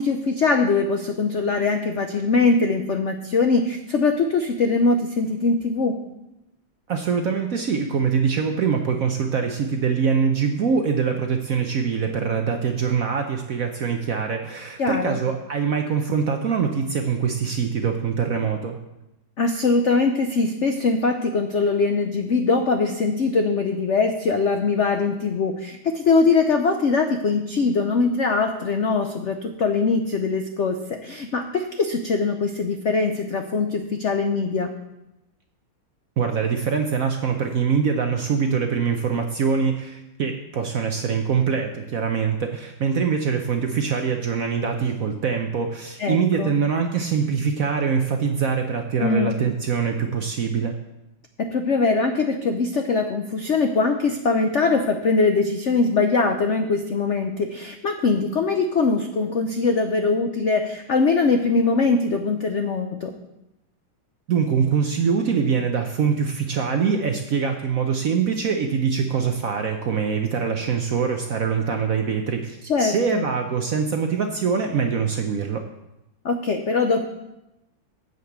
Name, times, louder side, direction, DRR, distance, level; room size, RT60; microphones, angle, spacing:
voice 1, 0.0-6.0 14.8-15.2 19.4-34.7 46.0-46.5 49.0-49.3 51.4-63.1 72.7-73.2 76.2-77.0, left 4 dB, 75° left, 5 dB, 0.6 m, -22 dB
voice 2, 6.9-18.8 36.2-50.8 64.3-75.6, right 6 dB, 60° right, 4 dB, 0.9 m, -23 dB
9.4 x 5.3 x 8.0 m, 0.92 s
omnidirectional pair, 2.2 m